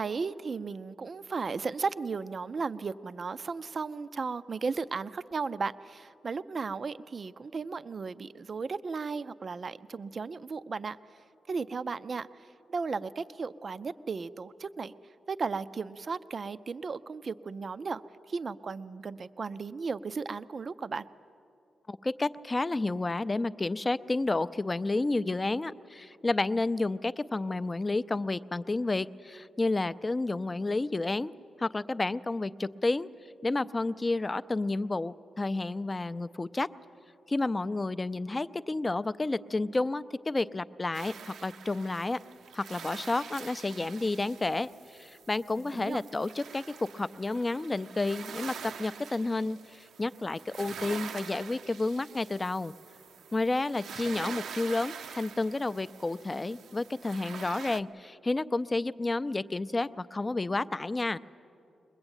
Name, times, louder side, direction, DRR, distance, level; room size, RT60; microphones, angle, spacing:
voice 1, 0.0-14.9 15.3-18.0 18.3-21.1 45.7-46.0, right 4 dB, 40° right, 14 dB, 0.4 m, -35 dB
voice 2, 21.9-31.3 31.6-33.1 33.4-36.7 37.3-42.2 42.5-46.6 46.9-52.7 53.3-61.2, left 2 dB, 20° left, 14 dB, 0.5 m, -31 dB
sound 1, 40.9-57.8, right 7 dB, 85° right, 0.8 m, -45 dB
22.0 x 21.0 x 8.9 m, 2.7 s
wide cardioid pair, 125°, 0 cm